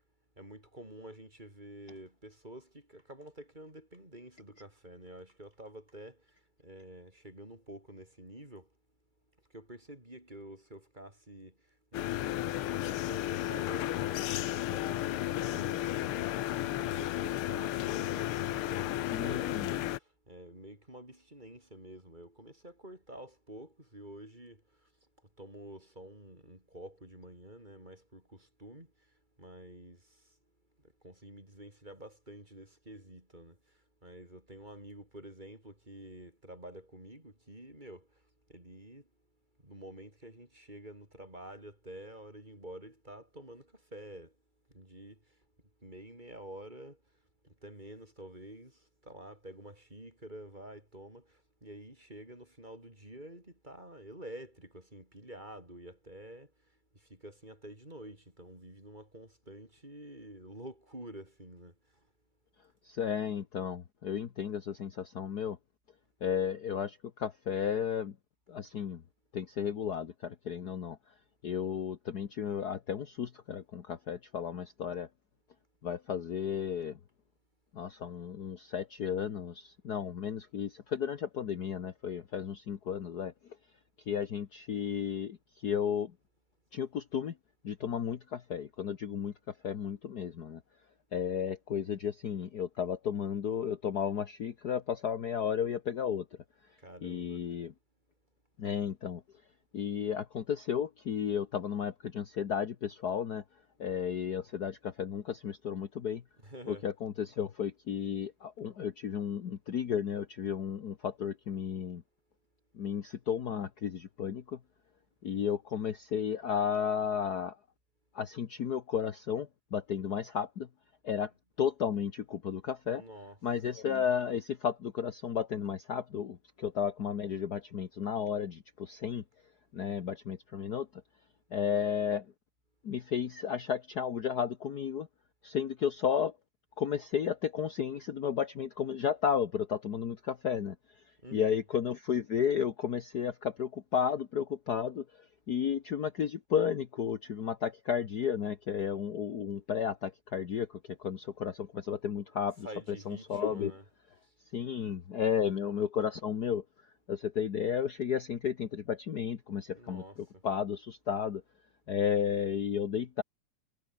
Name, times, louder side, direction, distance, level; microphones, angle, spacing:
voice 1, 0.4-6.2 6.6-8.7 9.5-11.5 11.9-16.3 16.6-24.6 25.4-28.9 29.4-30.0 31.0-33.6 34.0-38.1 38.5-39.0 39.6-44.3 44.7-45.2 45.8-47.0 47.6-56.5 57.1-61.7 96.8-97.4 106.4-106.9 122.9-123.4 141.2-141.6 152.6-153.8 159.7-160.4, right 1 dB, 15° right, 7.3 m, -49 dB
sound 1, 11.9-20.0, left 14 dB, 90° left, 1.2 m, -33 dB
voice 2, 19.1-19.7 62.8-65.6 66.2-68.1 68.5-69.0 69.3-71.0 71.4-75.1 75.8-77.0 77.7-83.3 84.1-86.1 86.7-87.3 87.6-90.6 91.1-96.3 97.0-97.7 98.6-99.2 99.7-103.4 103.8-106.2 106.7-112.0 112.7-114.6 115.2-117.6 118.1-120.7 121.0-121.3 121.6-123.0 123.4-129.2 129.7-131.0 131.5-132.3 132.8-135.1 135.4-136.4 136.8-140.7 141.3-152.7 153.1-153.7 154.5-161.4 161.9-163.2, left 8 dB, 55° left, 1.0 m, -33 dB
omnidirectional pair, 3.4 m